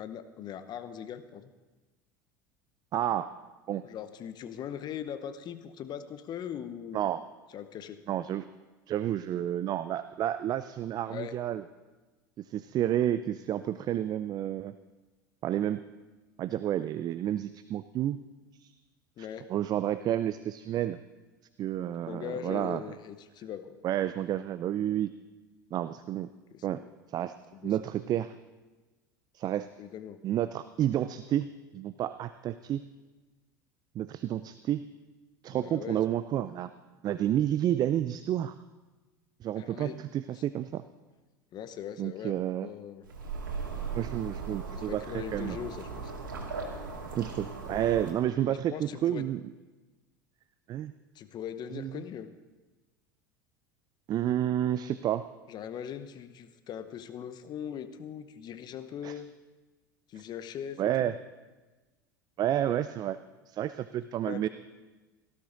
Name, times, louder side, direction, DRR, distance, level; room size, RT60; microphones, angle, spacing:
voice 1, 0.0-1.5 3.8-7.0 7.5-8.0 11.1-11.4 19.2-19.5 22.1-23.8 26.5-26.9 27.5-27.8 29.8-30.2 35.5-36.0 36.3-36.4 39.6-40.0 41.5-43.1 44.7-46.1 48.5-49.3 51.1-52.3 55.5-59.3 60.1-61.1 64.2-64.5, left 9 dB, 40° left, 11 dB, 0.9 m, -40 dB
voice 2, 2.9-3.3 3.7-3.8 6.9-7.2 8.1-8.5 8.9-11.6 12.4-14.7 15.4-15.8 16.4-18.2 18.6-18.7 19.2-21.0 21.6-22.8 23.8-25.1 25.7-26.3 26.6-26.8 27.1-27.3 27.6-28.3 29.3-29.7 30.2-31.5 31.7-32.8 33.9-34.8 35.4-36.7 37.0-38.6 39.4-40.8 42.0-42.7 43.9-45.6 47.1-49.4 50.7-50.9 51.7-52.0 54.1-55.3 59.0-59.1 60.8-61.1 62.4-63.2 63.5-64.5, right 11 dB, 40° right, 13 dB, 0.5 m, -30 dB
sound 1, 43.0-48.1, right 4 dB, 80° right, 2.3 m, -38 dB
18.0 x 12.5 x 3.9 m, 1.2 s
figure-of-eight pair, 75°, 11 cm